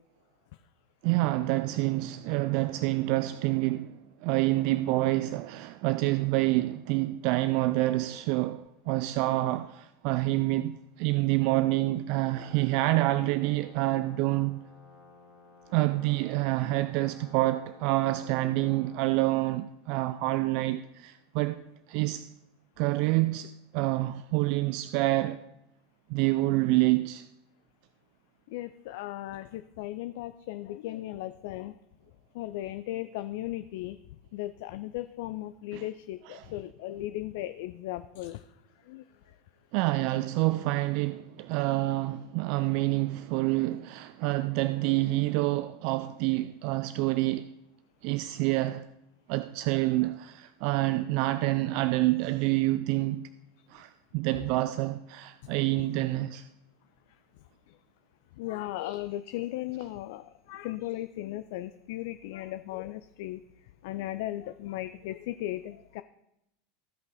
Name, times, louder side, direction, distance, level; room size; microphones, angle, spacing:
voice 1, 1.0-10.7 11.0-14.6 15.7-21.6 21.9-22.3 22.8-25.4 26.1-27.2 35.7-35.8 36.3-36.5 39.7-47.5 48.0-48.9 49.3-53.3 53.7-56.5, right 18 dB, 50° right, 0.3 m, -27 dB
Brass instrument, 12.3-19.4, left 3 dB, 30° right, 3.1 m, -54 dB
voice 2, 28.5-31.7 32.3-34.0 34.3-38.4 38.8-39.4 53.8-53.9 54.4-54.5 55.4-55.5 57.7-57.8 58.3-63.4 63.8-66.0, left 15 dB, 60° left, 0.4 m, -37 dB
15.5 x 5.5 x 3.9 m
figure-of-eight pair, 80°, 0 cm